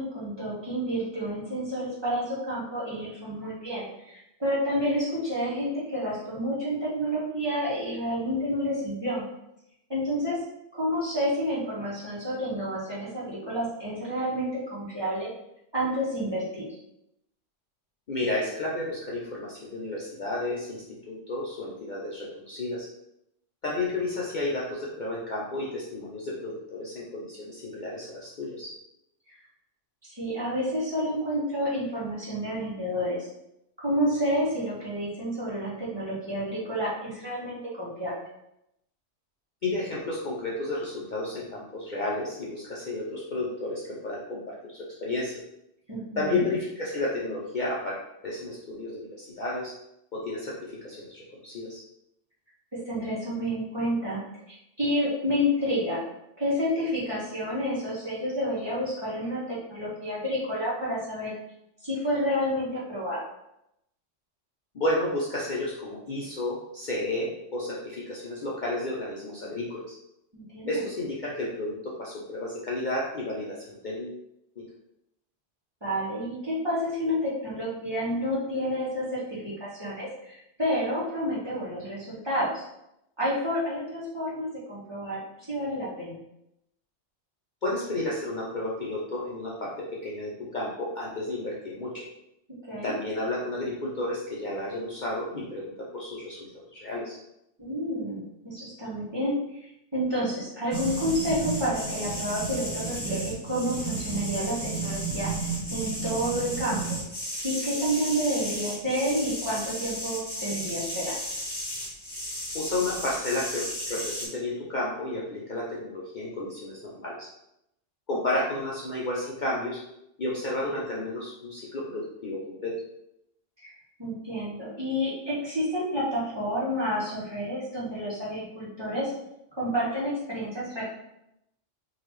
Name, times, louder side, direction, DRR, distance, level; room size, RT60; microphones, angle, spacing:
voice 1, 0.0-9.2 9.9-10.4 10.7-15.3 15.7-16.7 30.1-33.2 33.8-38.2 45.9-46.4 52.7-54.2 54.5-56.0 56.4-61.4 61.8-63.2 70.3-70.8 75.8-82.6 83.2-85.2 85.5-86.2 92.7-93.0 97.6-99.4 99.9-105.3 105.7-107.0 107.4-111.2 123.6-123.7 124.0-129.1 129.6-130.8, equal, 20° right, -9 dB, 1.4 m, -29 dB
voice 2, 18.1-22.9 23.6-28.7 39.6-45.4 46.2-48.0 48.2-49.7 50.1-50.6 50.8-51.8 64.7-69.9 70.7-74.2 87.6-89.7 90.0-92.0 92.8-97.2 112.5-117.3 118.1-119.8 120.2-122.7, left 2 dB, 50° left, -5 dB, 0.7 m, -32 dB
Toy Robot, 100.7-114.3, right 2 dB, 20° left, 1.1 m, -33 dB
3.9 x 2.9 x 3.1 m, 0.81 s
omnidirectional pair, 1.3 m